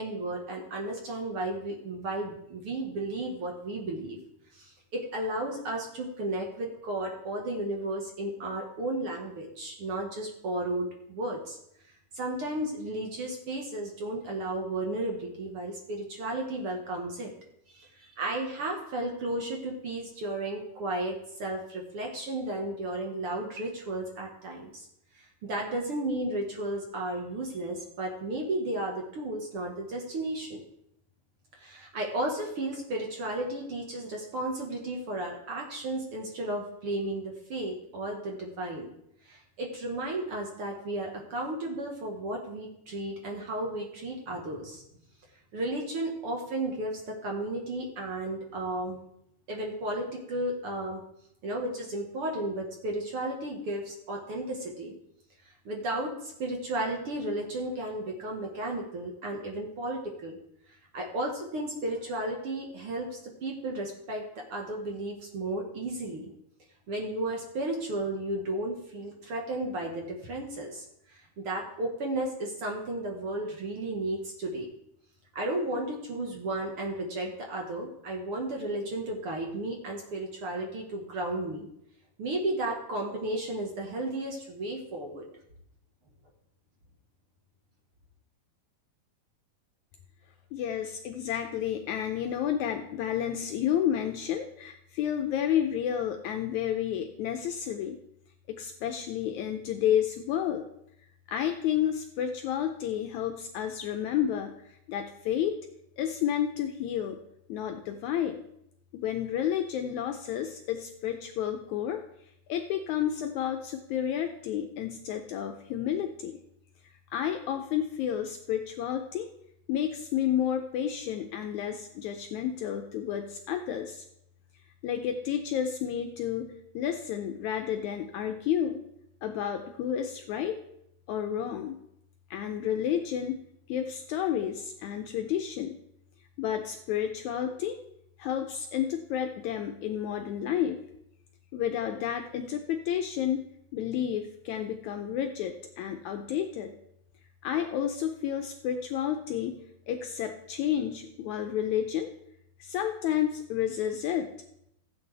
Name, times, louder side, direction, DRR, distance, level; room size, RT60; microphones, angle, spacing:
voice 1, 0.0-4.2 4.5-11.6 12.1-17.3 17.7-24.9 25.1-30.6 31.6-38.9 39.2-44.8 45.5-49.0 49.5-51.0 51.4-54.9 55.7-60.4 60.7-66.3 66.9-74.7 75.3-81.7 82.2-85.3, right 1 dB, 50° right, 0 dB, 1.9 m, -34 dB
voice 2, 90.5-98.0 98.5-100.7 101.3-105.6 106.0-107.2 107.5-108.4 108.9-112.0 112.5-116.4 117.1-119.3 119.7-124.1 124.8-128.8 129.2-130.6 131.1-131.8 132.3-133.4 133.7-135.8 136.4-137.8 138.2-140.8 141.5-143.4 143.7-146.7 147.4-152.1 152.6-154.3, left 10 dB, 80° left, 6 dB, 1.8 m, -31 dB
15.0 x 8.7 x 3.4 m, 0.77 s
omnidirectional pair, 3.9 m